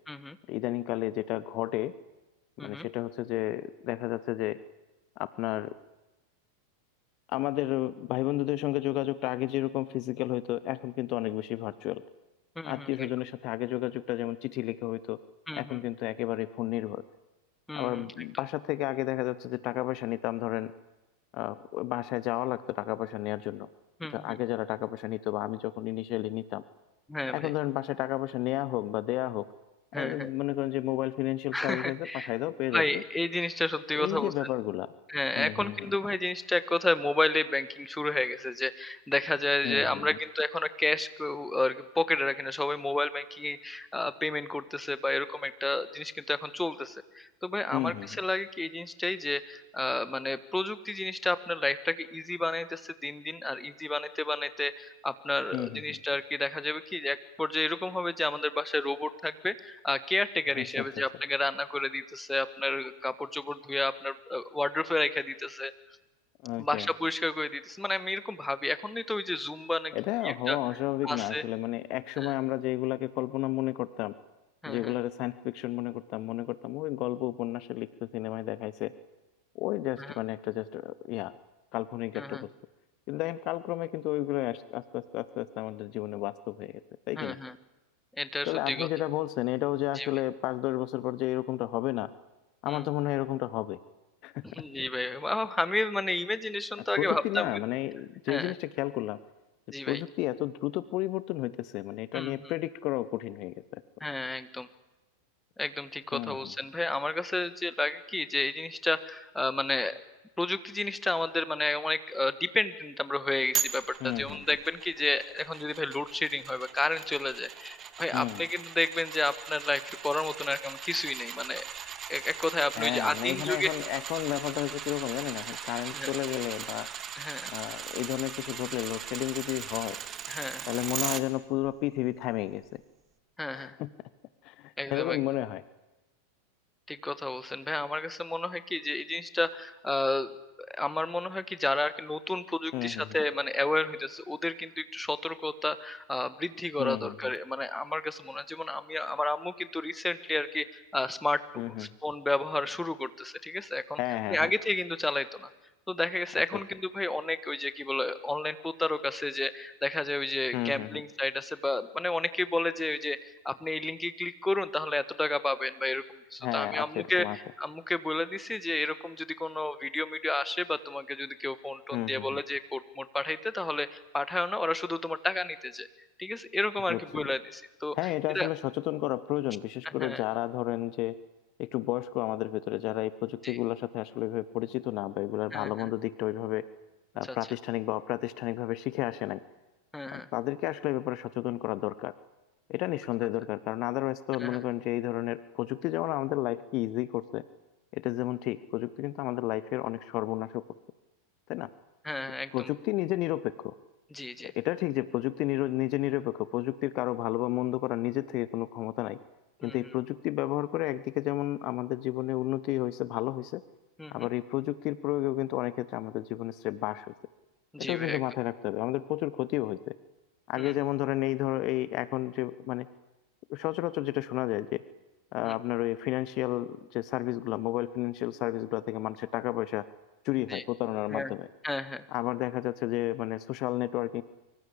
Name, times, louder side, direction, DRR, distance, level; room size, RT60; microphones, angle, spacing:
voice 1, 0.5-1.9 2.6-4.6 5.2-5.7 7.3-12.0 12.6-15.2 15.6-17.0 17.7-20.7 21.3-23.7 24.1-26.6 27.3-29.4 30.0-33.0 33.9-34.9 35.4-35.9 39.6-40.1 47.7-48.1 55.5-56.0 60.6-60.9 66.4-66.9 69.9-74.1 74.7-78.9 79.5-81.3 81.7-82.5 83.1-86.7 87.1-87.4 88.4-92.1 92.6-93.8 94.2-94.4 97.0-99.2 99.8-103.8 106.1-106.5 114.0-114.4 118.1-118.4 122.8-126.9 127.5-130.0 130.6-132.8 133.5-133.9 134.4-135.6 142.7-143.2 146.8-147.1 151.6-151.9 153.9-154.5 160.5-161.0 166.4-167.4 171.9-172.4 176.9-177.3 177.9-181.2 181.6-186.6 187.2-189.4 190.1-192.1 192.7-197.4 197.9-200.6 201.5-201.7 202.5-203.7 204.6-209.2 209.6-213.6 214.1-217.1 217.8-219.9 220.5-222.9 223.5-224.8 225.3-229.8 230.2-231.5 232.1-234.2, left 17 dB, 40° left, 17 dB, 0.9 m, -32 dB
voice 2, 12.6-13.1 15.5-15.8 17.7-18.0 24.0-24.4 27.1-27.5 29.9-30.3 31.5-32.3 32.7-34.5 35.1-65.7 66.6-69.9 70.2-70.6 71.0-71.4 72.2-72.3 74.6-74.9 80.0-80.1 82.1-82.4 87.2-87.5 88.2-88.9 90.0-90.1 92.7-92.8 94.5-97.6 98.3-98.5 99.7-100.0 102.1-102.4 104.0-104.7 105.6-110.0 110.4-121.6 122.1-123.7 125.9-126.1 127.2-127.5 130.3-130.7 133.4-133.8 134.8-135.2 136.9-140.3 140.6-150.7 150.9-154.0 154.3-155.5 155.9-166.0 166.3-175.9 176.2-178.0 178.3-178.5 180.0-180.2 183.4-183.6 185.5-185.9 187.3-187.4 189.9-190.3 194.4-194.6 202.0-202.7 204.1-204.5 209.6-209.8 214.0-214.3 217.7-218.2 220.6-220.7 225.4-225.6 230.5-230.6 231.1-231.3 231.6-232.1, left 2 dB, 5° left, 14 dB, 1.4 m, -31 dB
sound 1, 113.5-131.2 131.6-131.7, right 8 dB, 25° right, 1.8 m, -39 dB
24.5 x 24.0 x 8.5 m, 1.0 s
figure-of-eight pair, 90°, 0 cm